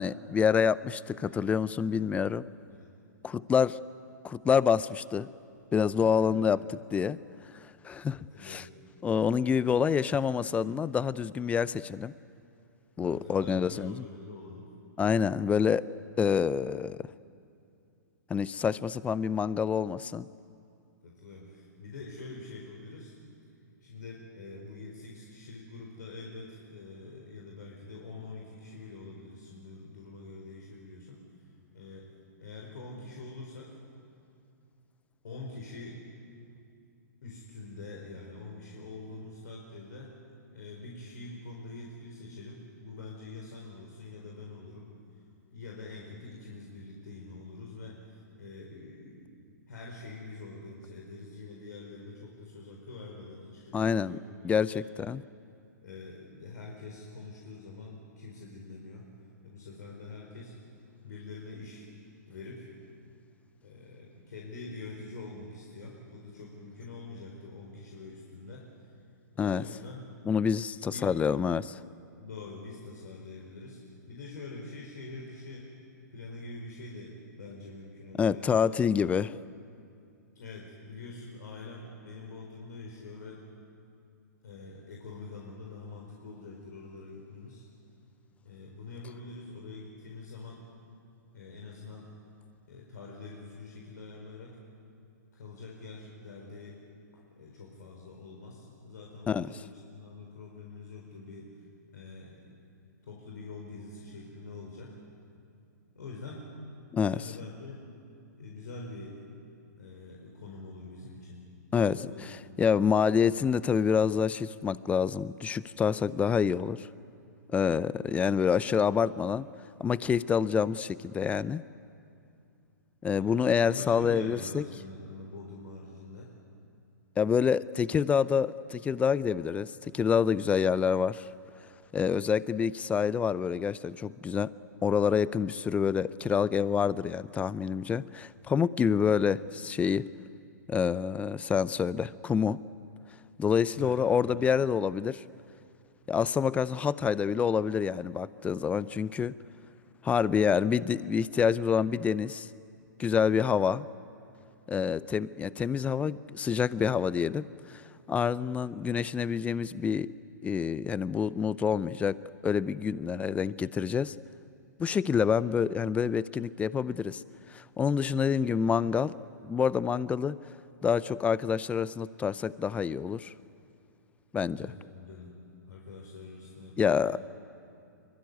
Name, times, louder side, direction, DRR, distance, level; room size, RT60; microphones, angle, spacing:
voice 1, 0.0-2.4 3.2-3.8 4.2-5.3 5.7-7.2 7.8-8.6 9.0-12.1 13.0-14.0 15.0-15.8 16.2-17.1 18.3-20.2 53.7-54.2 54.4-55.2 69.4-69.6 70.3-71.8 78.2-79.4 99.3-99.5 106.9-107.2 111.7-112.0 112.6-116.9 117.5-119.5 119.8-121.6 123.0-124.6 127.2-131.3 131.9-134.5 134.8-140.1 140.7-142.6 143.4-145.2 146.1-149.3 150.0-152.5 153.0-153.9 154.7-157.8 158.1-160.1 160.4-162.2 162.4-164.2 164.8-167.2 167.5-169.1 169.4-170.4 170.8-173.3 174.3-174.7 176.8-177.2, left 7 dB, 15° left, 19 dB, 0.5 m, -27 dB
voice 2, 5.9-6.3 8.2-8.7 13.0-14.7 21.0-23.1 23.8-32.1 32.4-33.8 35.2-36.0 37.2-40.2 40.5-45.2 45.5-49.3 49.7-54.3 54.7-54.9 55.8-59.1 59.4-60.5 61.0-61.9 62.3-62.7 63.6-68.9 69.3-70.1 70.8-71.2 72.1-75.7 76.1-78.7 80.3-83.4 84.4-87.7 88.4-90.7 91.3-92.1 92.7-94.6 95.3-96.8 97.4-101.6 101.9-102.5 103.0-105.0 105.9-106.5 107.1-107.8 108.4-109.2 109.8-111.4 111.7-112.6 123.1-126.3 143.7-144.4 174.5-175.3 175.6-177.2, left 3 dB, 70° left, -1 dB, 4.7 m, -45 dB
26.0 x 23.5 x 9.4 m, 2.5 s
hypercardioid pair, 120°, 10 cm